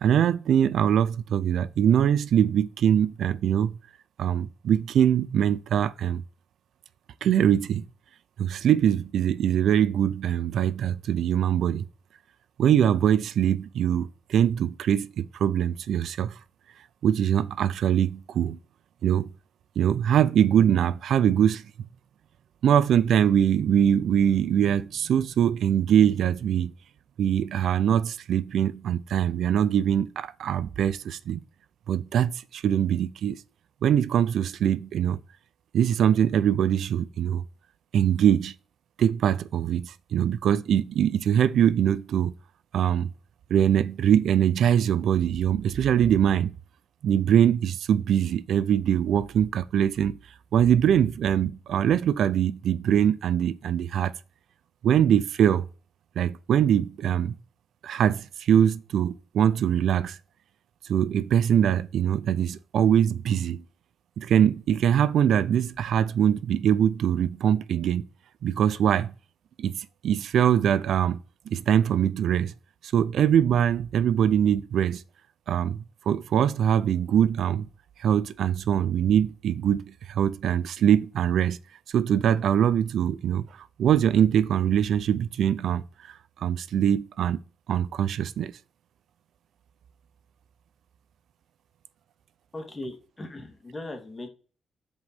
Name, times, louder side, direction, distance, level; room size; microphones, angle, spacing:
voice 1, 0.0-3.8 4.2-6.2 7.2-7.9 8.4-11.8 12.6-16.4 17.0-18.6 19.0-19.3 19.8-21.6 22.6-26.7 27.2-31.4 31.9-33.4 33.8-35.2 35.7-37.4 37.9-38.5 39.0-42.3 42.7-43.1 43.5-46.5 47.0-50.2 50.5-54.1 54.8-55.7 56.2-57.4 57.8-60.2 60.8-63.6 64.2-68.1 68.4-69.1 69.6-71.2 71.5-72.5 72.9-75.0 75.5-77.7 78.0-81.6 81.9-87.4 87.7-88.5, right 9 dB, 75° right, 0.4 m, -23 dB
voice 2, 92.5-94.3, left 2 dB, 25° left, 2.3 m, -38 dB
5.3 x 5.1 x 6.0 m
cardioid pair, 85°, 0 cm